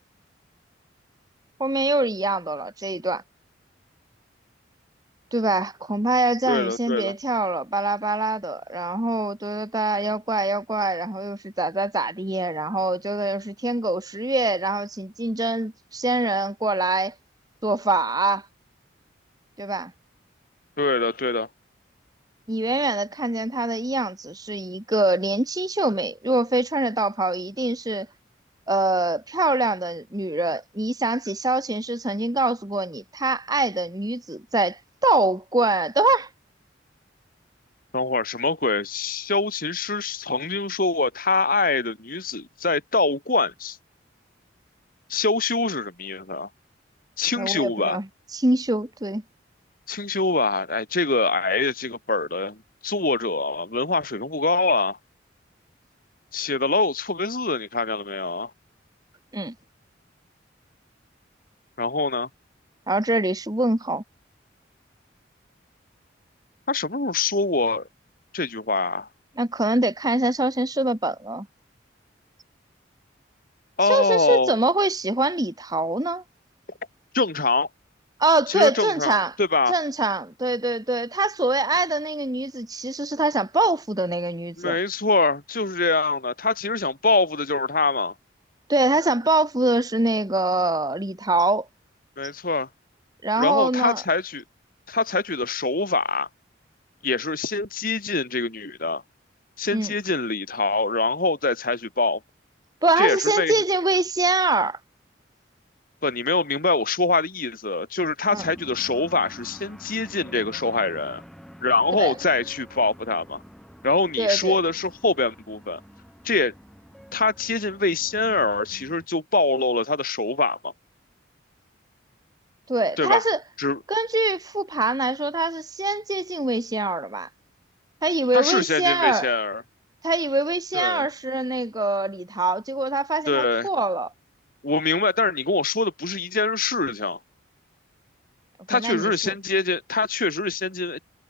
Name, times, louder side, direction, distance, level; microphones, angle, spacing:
voice 1, 1.6-3.2 5.3-17.1 17.6-18.4 19.6-19.9 22.5-28.1 28.7-36.3 47.4-48.1 48.3-49.2 59.3-59.5 62.9-64.0 69.4-71.5 73.8-76.2 78.2-79.3 79.7-84.8 88.7-91.7 93.2-94.0 99.7-99.9 102.8-104.8 108.3-108.4 112.0-112.1 114.2-114.6 122.7-123.4 123.9-127.3 128.0-129.3 130.0-134.1 138.7-139.3, right 2 dB, 20° right, 1.9 m, -24 dB
voice 2, 6.5-7.1 20.8-21.5 37.9-43.8 45.1-46.5 47.2-48.0 49.9-52.6 52.8-55.0 56.3-58.5 61.8-62.3 66.7-67.8 68.3-69.1 73.8-74.6 77.1-77.7 78.5-79.7 84.6-88.1 92.2-92.7 93.4-94.4 94.9-96.3 97.0-99.0 99.6-102.2 103.0-103.5 106.0-111.2 111.6-113.4 113.8-115.8 116.2-116.5 117.1-120.7 123.0-123.2 123.6-123.8 128.3-129.6 130.7-131.1 133.3-133.7 134.6-137.2 138.7-141.0, left 3 dB, 50° left, 2.9 m, -24 dB
sound 1, 108.3-119.1, equal, ahead, 7.2 m, -47 dB
head